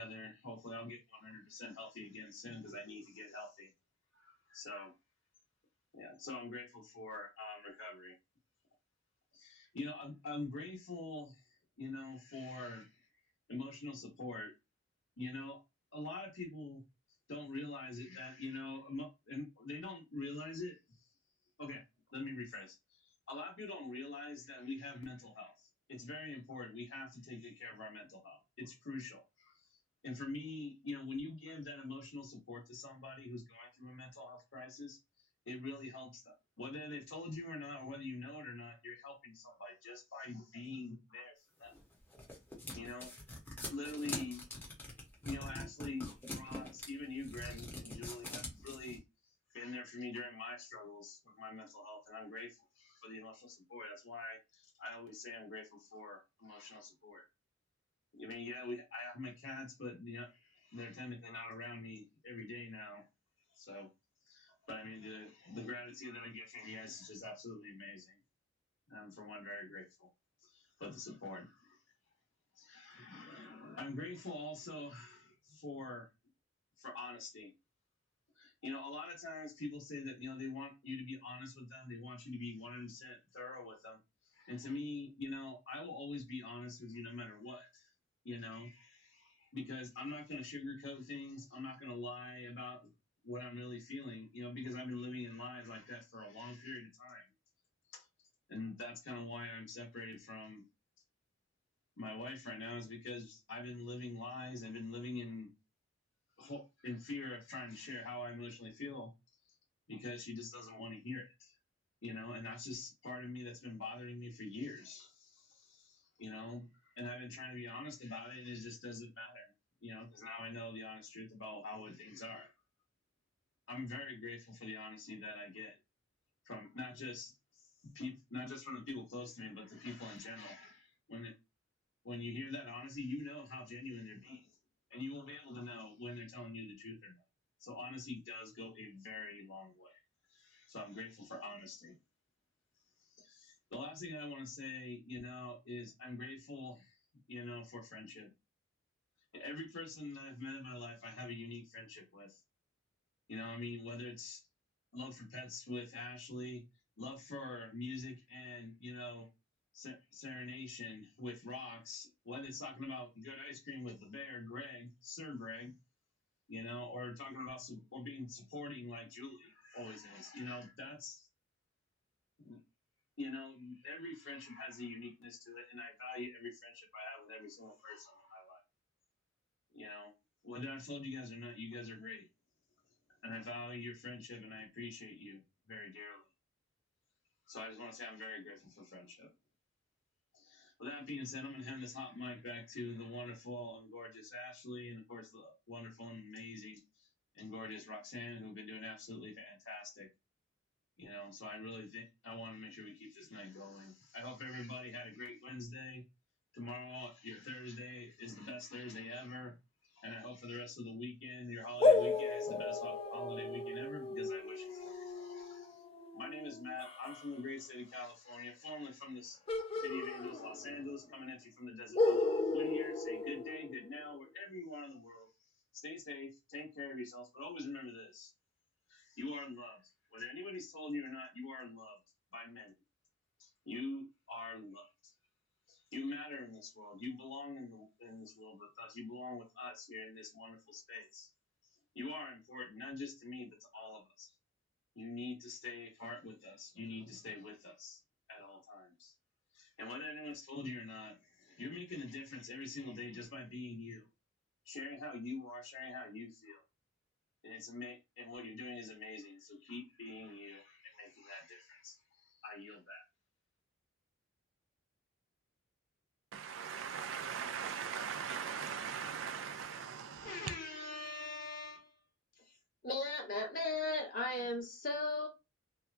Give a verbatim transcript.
together. Hopefully I'll get one hundred percent healthy again soon because I need to get healthy. So, yeah, so I'm grateful for um, recovery. You know, I'm, I'm grateful, you know, for emotional support. You know, a lot of people don't realize it that, you know, emo- and they don't realize it. Okay, let me rephrase. A lot of people don't realize that we have mental health. It's very important. We have to take good care of our mental health. It's crucial. And for me, you know, when you give that emotional support to somebody who's going through a mental health crisis, it really helps them. Whether they've told you or not, or whether you know it or not, you're helping somebody just by being there for them. You know, literally, you know, Ashley, Ron, Stephen, you, Greg, and Julie have really been there for me during my struggles with my mental health, and I'm grateful for the emotional support. That's why I always say I'm grateful for emotional support. I mean, yeah, we I have my cats, but you know, they're technically not around me every day now. So, but I mean, the the gratitude that I get from you guys is just absolutely amazing. I'm for one very grateful for the support. I'm grateful also for for honesty. You know, a lot of times people say that, you know, they want you to be honest with them. They want you to be one hundred percent thorough with them. And to me, you know, I will always be honest with you no matter what, you know, because I'm not going to sugarcoat things. I'm not going to lie about what I'm really feeling, you know, because I've been living in lies like that for a long period of time. And that's kind of why I'm separated from my wife right now, is because I've been living lies. I've been living in in fear of trying to share how I emotionally feel because she just doesn't want to hear it, you know, and that's just part of me that's been bothering me for years, you know, and I've been trying to be honest about it, and it just doesn't matter, you know, because now I know the honest truth about how things are. I'm very grateful for the honesty that I get from not just people, not just from the people close to me, but the people in general. When it, when you hear that honesty, you know how genuine they're being. And you will be able to know when they're telling you the truth or not. So honesty does go a very long way. So I'm grateful for honesty. The last thing I want to say, you know, is I'm grateful, you know, for friendship. Every person that I've met in my life, I have a unique friendship with. You know, I mean, whether it's love for pets with Ashley, love for music and, you know, Serenation with Rocks, whether it's talking about good ice cream with the bear, Greg, Sir Greg, you know, or talking about or being supporting like Julie always is, you know, that's, you know, every friendship has a uniqueness to it, and I value every friendship I have with every single person in my life. You know, whether I've told you guys or not, you guys are great, and I value your friendship, and I appreciate you very dearly. So I just want to say I'm very grateful for friendship. With that being said, I'm going to hand this hot mic back to the wonderful and gorgeous Ashley, and of course the wonderful and amazing and gorgeous Roxanne, who've been doing absolutely fantastic. You know, so I really think I want to make sure we keep this night going. I hope everybody had a great Wednesday. Tomorrow, your Thursday is the best Thursday ever, and I hope for the rest of the weekend, your holiday weekend is the best holiday weekend ever, because I wish it for you. My name is Matt. I'm from the great state of California, formerly from the city of Angels, Los Angeles, coming at you from the desert of Whittier. Say good day, good now, wherever you are in the world. Stay safe, take care of yourselves, but always remember this. You are loved. Whether anybody's told you or not, you are loved by many. You are loved. You matter in this world. You belong in, the, in this world with us. You belong with us here in this wonderful space. You are important, not just to me, but to all of us. You need to stay apart with us. You need to stay with us at all times. And whether anyone's told you or not, you're making a difference every single day just by being you. Sharing how you are, sharing how you feel. And it's ama- and what you're doing is amazing. So keep being you and making that difference. I yield back. Matt, Matt, Matt, I am so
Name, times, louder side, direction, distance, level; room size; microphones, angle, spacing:
voice 1, 0.0-3.7 4.1-4.9 5.9-8.1 9.3-11.4 11.8-13.0 13.5-14.5 15.2-15.6 15.9-16.8 17.3-21.0 21.6-21.8 22.1-29.6 30.0-35.0 35.5-41.7 42.7-43.1 43.7-44.4 45.2-49.0 49.5-57.2 58.2-63.0 63.5-63.9 64.3-68.2 68.9-70.1 70.4-71.8 72.6-76.1 76.8-77.5 78.4-84.0 84.3-87.9 88.2-92.9 93.2-97.2 97.9-98.0 98.5-100.6 102.0-105.5 106.4-109.1 109.9-111.5 112.0-119.5 119.8-122.5 123.7-125.8 126.4-127.3 127.8-131.3 132.0-134.5 134.9-137.2 137.6-140.0 140.3-142.0 143.2-147.0 147.3-148.3 149.3-152.4 153.3-154.4 154.9-156.6 157.0-159.3 159.7-165.7 166.5-171.3 172.4-172.6 173.2-178.6 179.7-180.1 180.4-182.3 183.2-185.4 185.7-186.2 187.5-189.3 190.3-197.1 197.3-200.1 201.0-206.0 206.5-209.5 209.9-215.8 216.1-219.4 219.8-225.3 225.8-228.3 228.9-232.0 232.3-232.7 233.4-235.1 235.7-241.3 241.9-244.3 245.0-248.0 248.3-249.1 249.5-254.1 254.7-256.6 257.4-263.0, left 2 dB, 85° left, 1.1 m, -46 dB
sound 1, 41.7-49.0, left 2 dB, 10° left, 0.8 m, -44 dB
sound 2, 211.8-217.2 219.5-220.9 221.2-221.3 221.9-224.1, left 3 dB, 30° left, 0.4 m, -34 dB
voice 2, 266.3-270.5, right 7 dB, 90° right, 0.4 m, -40 dB
voice 3, 270.2-271.8 272.8-275.3, left 2 dB, 45° left, 1.1 m, -38 dB
2.9 x 2.3 x 2.4 m
head